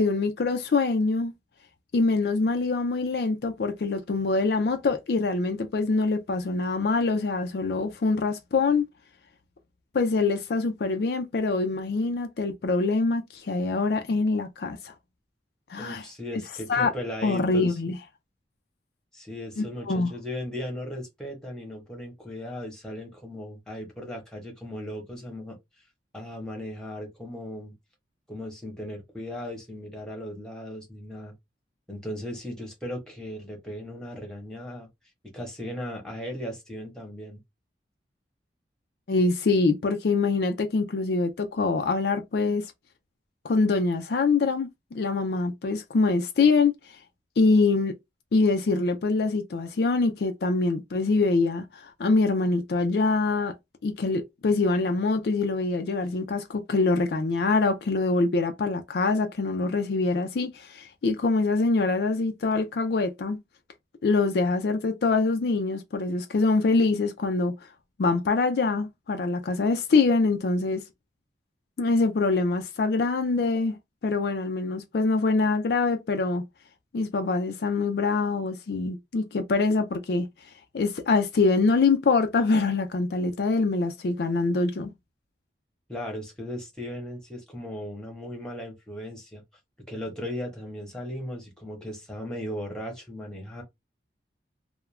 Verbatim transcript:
un microsueño y menos mal iba muy lento porque lo tumbó de la moto y realmente pues no le pasó nada mal, o sea, solo fue un raspón, pues él está súper bien, pero imagínate el problema que hay ahora en la casa. Uf, Ay, sí, es que qué está peladitos. horrible. Sí, estos No. muchachos de hoy en día no respetan y no ponen cuidado y salen como ahí por la calle como locos a, ma- a manejar como, como sin tener cuidado y sin mirar a los lados ni nada. Entonces sí, yo espero que le peguen una regañada y castiguen a, a él y a Steven también. Y sí, porque imagínate que inclusive tocó hablar pues con doña Sandra, la mamá pues como de Steven, y, y decirle pues la situación y que también pues si veía a mi hermanito allá y que le- pues iba en la moto y si lo veía llegar sin casco que lo regañara o que lo devolviera para la casa, que no lo recibiera así. Y como esa señora es así toda alcahueta, los deja hacer de todos esos niños, por eso es que son felices cuando van para allá, para la casa de Steven, entonces ese problema está grande, pero bueno, al menos pues no fue nada grave, pero mis papás están muy bravos y, y qué pereza porque es, a Steven no le importa, pero la cantaleta de él me la estoy ganando yo. Claro, es que ese Steven en sí es como una muy mala influencia, porque el otro día también salimos y como que estaba medio borracho y manejando.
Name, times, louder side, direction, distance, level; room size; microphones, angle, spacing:
voice 1, 0.0-1.3 1.9-8.8 9.9-14.9 15.7-16.0 16.7-16.9 17.2-18.0 19.6-20.1 39.1-42.6 43.4-46.7 47.4-47.9 48.3-51.6 52.0-53.5 53.8-63.4 64.0-67.5 68.0-70.8 71.8-73.8 74.0-76.4 76.9-80.3 80.7-84.9, left 3 dB, 60° left, 0.4 m, -24 dB
voice 2, 15.8-17.8 19.1-25.6 26.1-27.7 28.3-31.3 31.9-34.9 35.3-37.4 85.9-89.4 89.9-93.6, left 1 dB, 5° left, 0.9 m, -37 dB
2.4 x 2.1 x 3.1 m
head